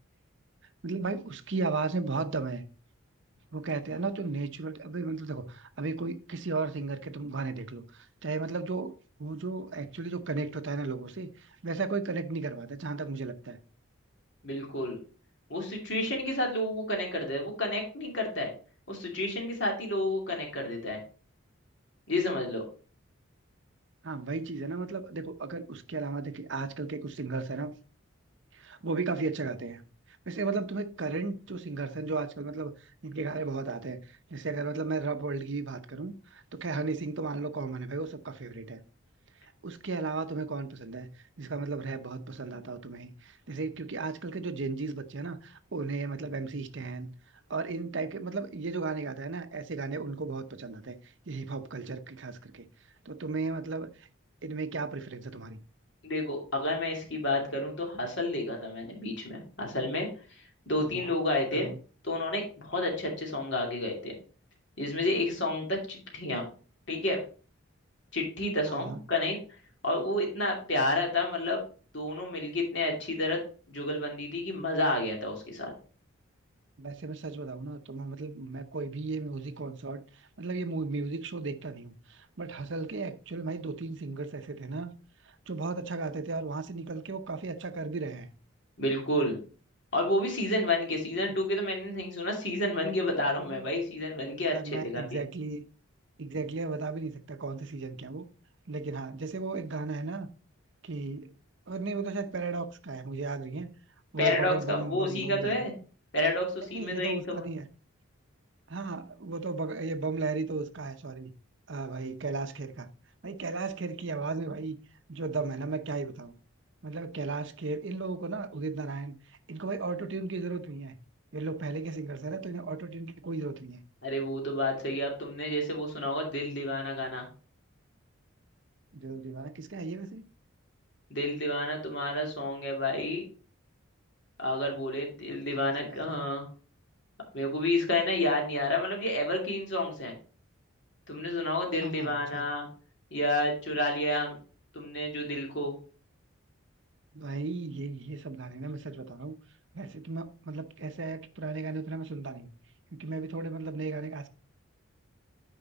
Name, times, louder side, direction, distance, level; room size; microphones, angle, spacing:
voice 1, 0.8-2.6 3.5-13.6 24.0-27.8 28.5-29.8 30.1-38.8 39.6-47.1 47.5-52.7 53.0-54.1 54.4-55.6 60.8-61.1 61.5-61.8 68.7-69.0 76.8-85.0 85.2-88.3 91.2-91.3 93.5-93.6 94.5-95.6 96.2-98.2 98.7-100.3 100.8-101.3 101.7-103.7 104.1-105.7 106.7-107.7 108.7-111.3 111.7-112.9 113.2-114.8 115.1-116.3 116.8-119.1 119.5-121.0 121.3-123.8 128.9-130.3 135.9-136.2 141.8-142.4 147.1-149.4 149.7-152.5 152.9-154.3, right 3 dB, 60° right, 0.7 m, -35 dB
voice 2, 14.4-15.0 15.5-18.5 18.9-21.0 22.1-22.6 56.0-60.1 60.7-61.7 62.0-64.1 64.8-66.5 66.9-67.2 68.1-69.4 69.8-71.6 71.9-73.4 73.7-75.7 88.8-89.4 89.9-95.2 104.2-105.7 106.1-107.5 124.0-127.3 131.1-133.2 134.4-136.5 137.3-140.2 141.1-142.7 143.1-144.4 144.7-145.7, left 1 dB, 55° left, 2.5 m, -30 dB
9.1 x 5.0 x 4.0 m
head